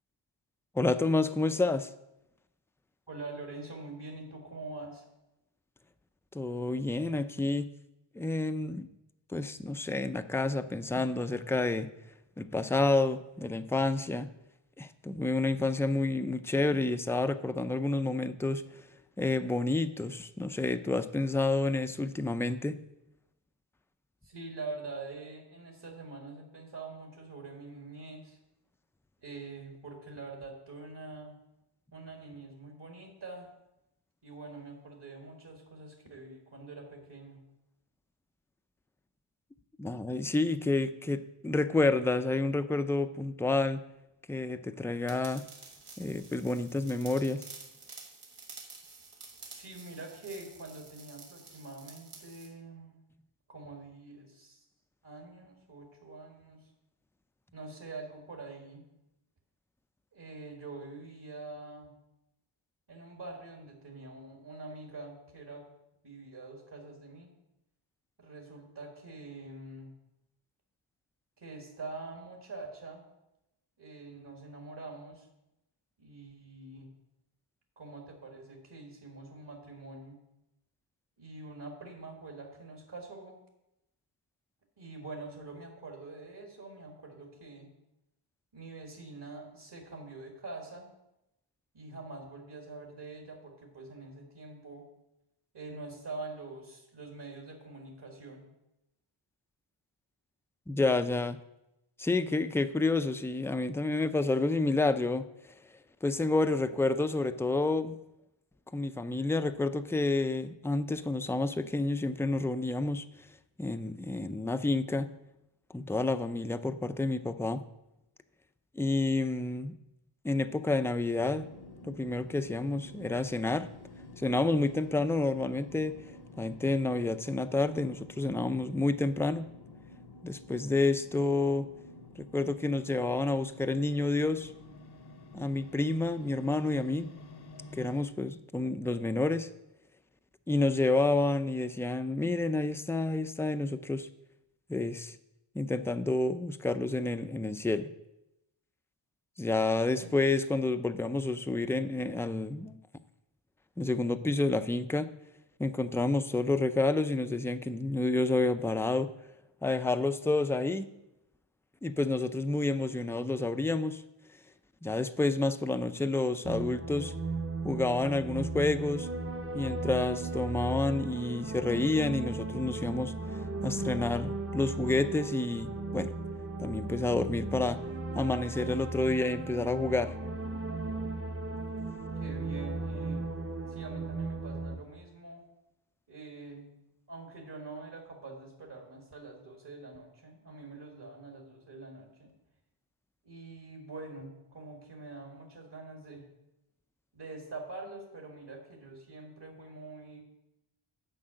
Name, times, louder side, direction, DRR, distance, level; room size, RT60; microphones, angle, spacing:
voice 1, 0.7-1.9 6.3-7.7 8.2-8.9 9.3-11.9 12.4-14.3 14.8-18.6 19.2-22.8 39.8-43.8 44.3-45.4 46.0-47.4 100.7-101.4 102.0-105.2 106.0-107.9 108.7-113.1 113.6-115.1 115.7-117.6 118.7-119.7 120.2-121.5 121.8-123.7 124.2-126.0 126.4-129.5 130.2-131.7 132.2-134.5 135.3-137.1 137.7-139.5 140.5-144.1 144.7-145.2 145.5-147.9 149.4-152.8 153.8-155.1 155.6-159.1 159.6-160.9 161.8-164.0 164.8-167.1 167.6-169.1 169.5-176.1 176.6-177.8 178.1-180.1, left 2 dB, 5° left, 11 dB, 0.4 m, -29 dB
voice 2, 3.1-5.0 24.2-28.4 29.2-31.4 31.9-33.5 34.2-37.4 49.5-53.0 53.5-54.6 55.0-56.7 57.5-58.8 60.1-61.9 62.9-65.6 66.0-67.3 68.2-69.9 71.4-73.0 73.8-75.3 76.0-76.9 77.8-80.2 81.2-83.4 84.8-87.7 88.5-90.9 91.7-94.8 95.5-98.4 150.0-150.1 182.2-183.2 183.7-185.4 186.1-186.7 187.1-192.3 193.2-196.2 197.1-200.2, right 3 dB, 55° right, 0 dB, 1.9 m, -45 dB
sound 1, 45.1-52.5, right 4 dB, 85° right, 1.6 m, -50 dB
sound 2, 121.2-138.0, left 2 dB, 50° left, 0.8 m, -50 dB
sound 3, 166.4-184.8, right 3 dB, 25° right, 0.9 m, -36 dB
7.8 x 5.4 x 7.6 m, 0.90 s
cardioid pair, 60°, 50 cm